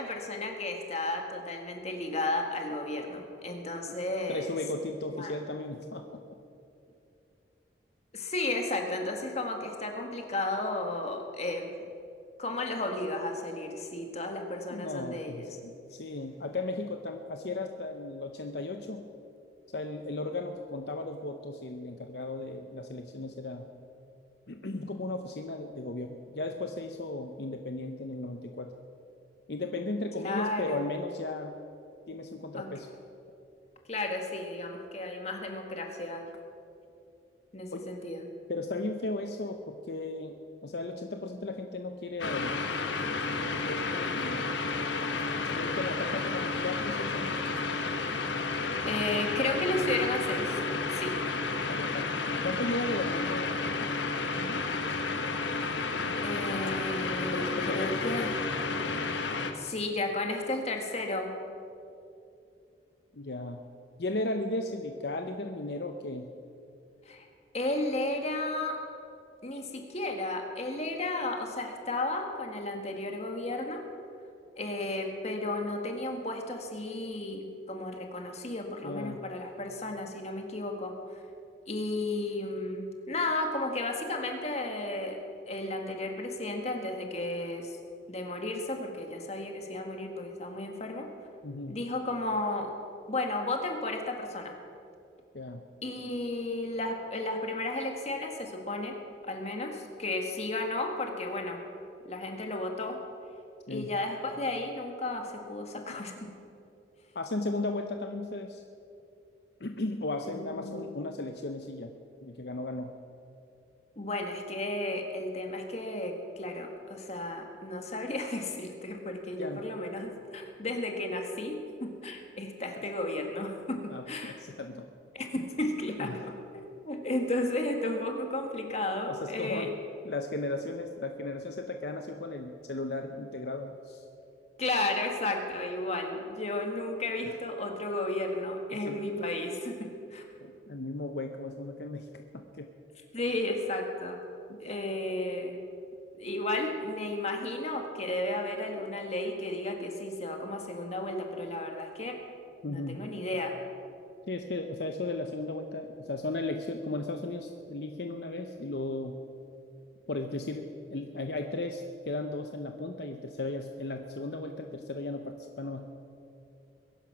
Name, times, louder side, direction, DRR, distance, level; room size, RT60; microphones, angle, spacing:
voice 1, 0.0-4.5 5.1-5.3 8.1-11.7 12.4-15.5 30.1-30.8 32.5-32.7 33.9-36.3 37.5-38.2 48.8-50.6 50.9-51.2 56.2-58.4 59.5-61.3 67.1-67.3 67.5-68.8 69.4-73.8 74.6-80.9 81.7-85.2 85.5-87.8 88.1-91.1 91.7-92.8 93.1-94.6 95.8-99.0 99.2-101.6 102.0-103.0 103.7-106.4 110.2-110.8 114.0-124.4 125.1-129.7 134.6-140.2 143.1-144.2 144.6-145.6 146.2-152.2 152.7-153.6, left 2 dB, 35° left, 3 dB, 1.8 m, -33 dB
voice 2, 4.3-6.2 14.7-19.0 19.7-23.7 24.5-28.7 29.5-31.6 32.1-32.9 37.7-37.9 38.5-42.6 43.4-44.5 45.4-47.4 51.7-53.9 57.3-58.2 63.1-63.6 64.0-66.3 78.8-79.2 91.4-91.8 95.3-95.6 103.7-103.9 105.9-106.0 107.1-108.6 109.6-111.9 112.2-112.9 119.4-119.7 123.9-124.9 126.0-126.2 128.5-128.6 129.1-129.7 130.0-134.0 137.3-137.4 138.7-139.0 140.4-142.7 144.6-144.8 152.6-153.0 154.3-159.2 160.1-165.9, left 2 dB, 60° left, 5 dB, 0.8 m, -36 dB
sound 1, 42.2-59.5, left 3 dB, 80° left, 1.3 m, -32 dB
21.5 x 11.0 x 6.0 m, 2.6 s
head